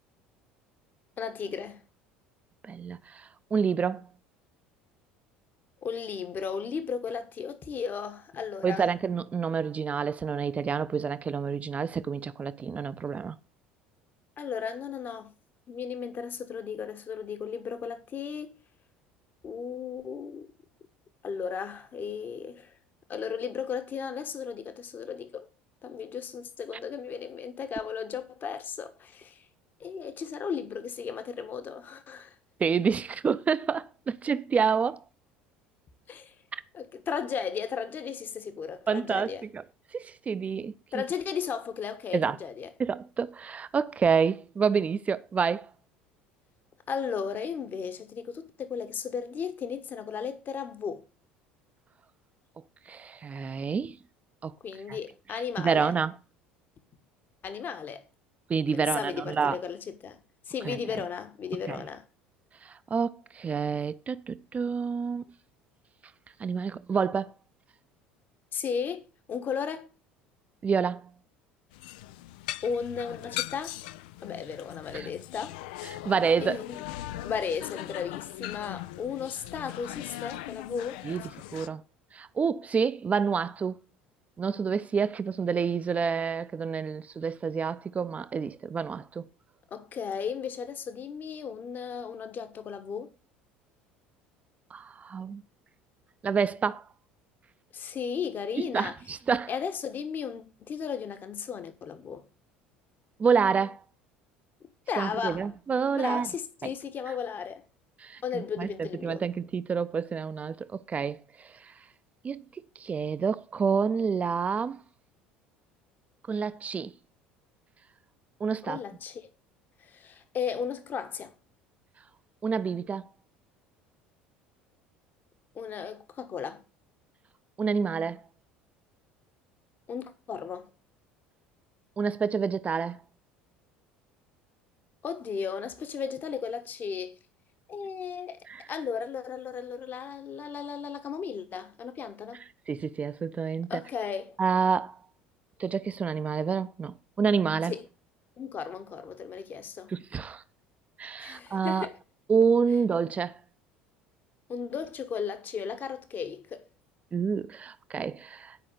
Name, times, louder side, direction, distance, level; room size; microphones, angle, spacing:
voice 1, 1.2-1.8 5.8-8.9 14.4-15.3 15.7-18.6 19.4-20.5 21.2-22.7 23.1-25.5 25.8-29.4 29.8-32.3 36.1-36.3 36.7-39.5 40.9-42.7 46.9-51.0 54.6-55.9 57.4-58.0 58.7-60.2 60.5-62.0 68.5-69.9 72.6-73.8 74.2-75.6 76.4-76.8 77.2-81.0 89.7-93.1 97.7-99.0 99.5-102.2 104.9-105.5 105.9-107.6 108.2-109.2 118.6-119.2 119.8-121.3 125.5-126.6 129.9-130.7 135.0-137.2 137.7-138.4 138.7-142.4 143.7-144.4 147.7-147.9 148.4-149.9 151.2-152.0 154.5-156.6, left 6 dB, 35° left, 1.3 m, -35 dB
voice 2, 2.6-4.1 8.6-13.4 32.6-35.0 38.9-39.6 39.9-40.7 42.1-42.4 42.8-45.7 52.9-54.0 54.4-54.5 54.9-55.0 55.6-56.1 58.5-59.6 60.6-60.8 61.7-61.8 62.6-65.3 66.4-67.3 70.6-71.1 74.9-75.1 75.9-76.6 81.0-81.2 81.5-81.8 82.1-83.8 84.4-89.2 94.7-95.4 96.2-96.8 98.6-99.5 103.2-103.8 105.0-106.3 108.0-111.5 112.2-112.4 112.8-114.8 116.3-116.9 118.4-118.8 122.4-123.1 127.6-128.2 132.0-133.0 138.5-138.6 142.7-143.8 144.4-145.0 145.6-147.7 149.9-150.4 151.0-151.9 152.3-153.4 157.1-158.6, right 6 dB, 25° right, 0.6 m, -28 dB
sound 1, 71.7-81.7, left 16 dB, 65° left, 0.4 m, -40 dB
10.0 x 5.3 x 6.7 m
figure-of-eight pair, 65°, 5 cm